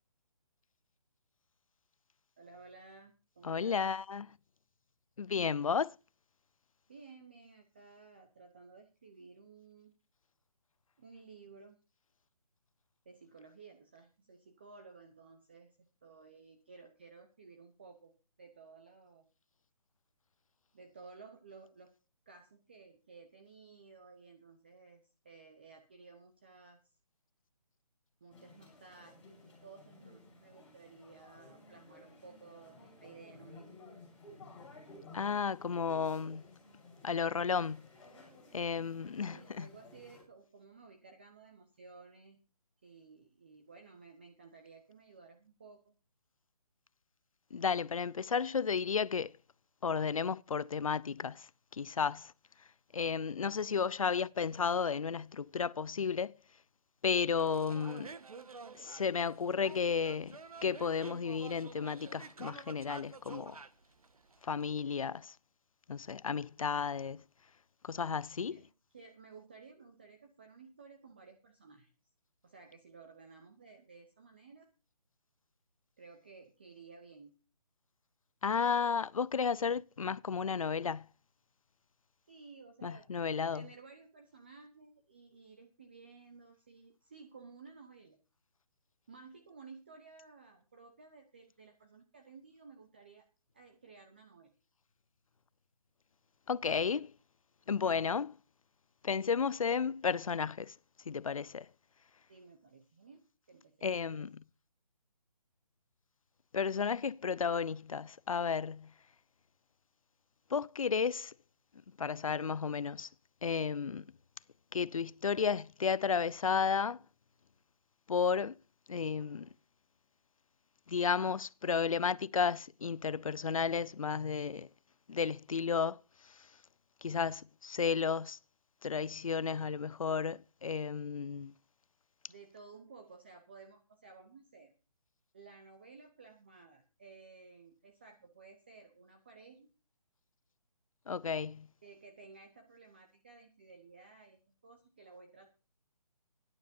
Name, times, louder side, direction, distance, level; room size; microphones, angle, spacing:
voice 1, 2.4-4.0 6.9-9.9 11.0-11.8 13.1-19.3 20.7-21.9 22.3-26.8 28.2-33.8 39.3-42.4 42.8-46.0 68.5-71.9 72.4-74.7 76.0-77.4 82.3-83.1 83.5-88.2 89.1-93.3 93.5-94.6 102.3-104.3 132.3-134.7 135.3-139.7 141.8-145.5, right 4 dB, 15° right, 0.7 m, -55 dB
voice 2, 3.4-4.3 5.2-5.9 35.1-36.4 37.0-37.9 38.5-39.7 47.5-49.3 49.8-51.5 51.7-52.3 52.9-56.3 57.0-58.1 58.8-63.6 64.5-65.3 65.9-67.2 67.8-68.6 78.4-81.1 82.8-83.6 96.5-97.1 97.7-98.4 99.0-100.7 101.1-101.7 103.8-104.4 106.5-108.9 110.5-111.3 112.0-113.1 113.4-114.0 114.7-117.0 118.1-118.6 118.9-119.5 120.9-124.7 125.1-126.0 127.0-128.4 128.8-131.5 141.1-141.7, left 6 dB, 60° left, 0.6 m, -33 dB
sound 1, 28.3-40.2, left 2 dB, 5° left, 4.2 m, -56 dB
sound 2, 57.4-64.6, right 4 dB, 70° right, 1.5 m, -50 dB
19.0 x 12.0 x 2.7 m
hypercardioid pair, 175°, 19 cm